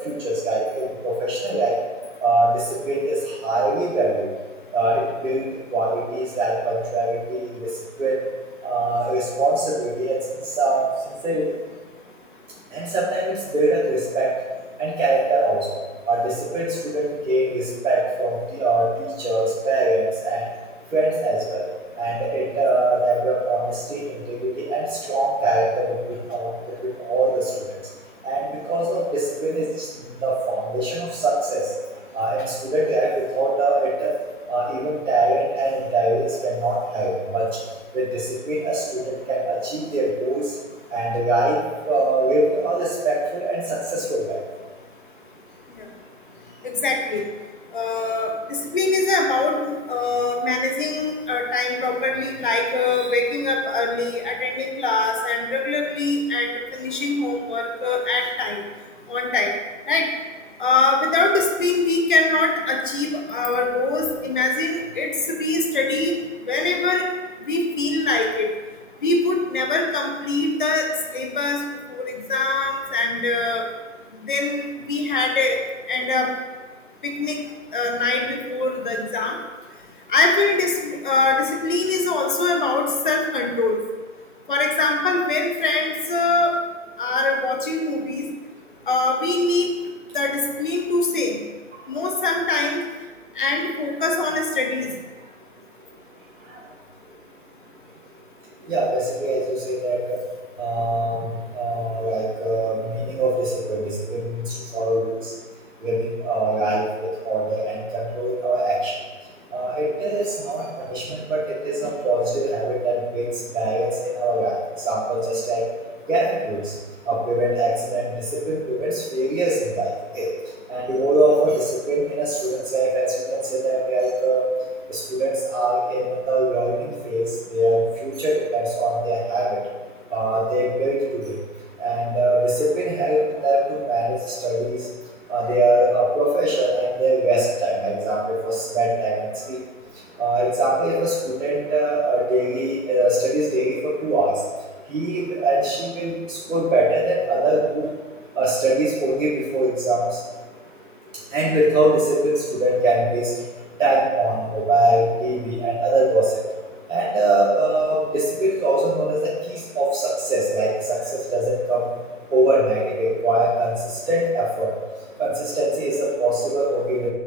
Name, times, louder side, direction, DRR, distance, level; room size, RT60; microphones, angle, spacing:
voice 1, 0.0-1.7 2.2-4.3 4.7-7.7 8.0-8.2 8.6-10.2 10.6-10.9 11.2-11.5 12.7-14.3 14.8-15.6 16.1-18.9 19.2-20.4 20.9-21.7 22.0-26.5 27.0-27.5 28.2-29.9 30.2-31.7 32.1-34.1 34.5-37.5 37.9-40.4 40.9-41.6 41.9-44.4 52.9-53.1 98.7-100.2 100.6-105.3 105.8-108.9 109.5-113.3 113.5-114.6 114.8-115.6 116.1-116.7 117.1-120.3 120.7-124.5 124.9-127.3 127.5-129.5 130.1-131.3 131.8-134.8 135.3-139.6 140.2-144.3 144.9-147.9 148.4-150.2 151.3-153.3 153.8-156.3 156.9-161.0 161.3-161.8 162.3-163.8 164.1-164.7 165.2-167.1, right 1 dB, 75° right, -7 dB, 1.8 m, -22 dB
voice 2, 46.6-47.2 47.7-58.6 59.1-59.5 59.9-60.1 60.6-66.1 66.5-67.0 67.4-68.5 69.0-70.9 71.1-71.6 71.9-73.6 74.2-75.6 75.9-76.3 77.0-77.4 77.7-79.4 80.1-83.8 84.5-86.6 87.0-88.3 88.9-89.7 90.1-91.4 91.9-92.8 93.4-94.9, left 3 dB, 40° left, 3 dB, 0.9 m, -23 dB
6.8 x 6.7 x 2.7 m, 1.3 s
hypercardioid pair, 165°, 39 cm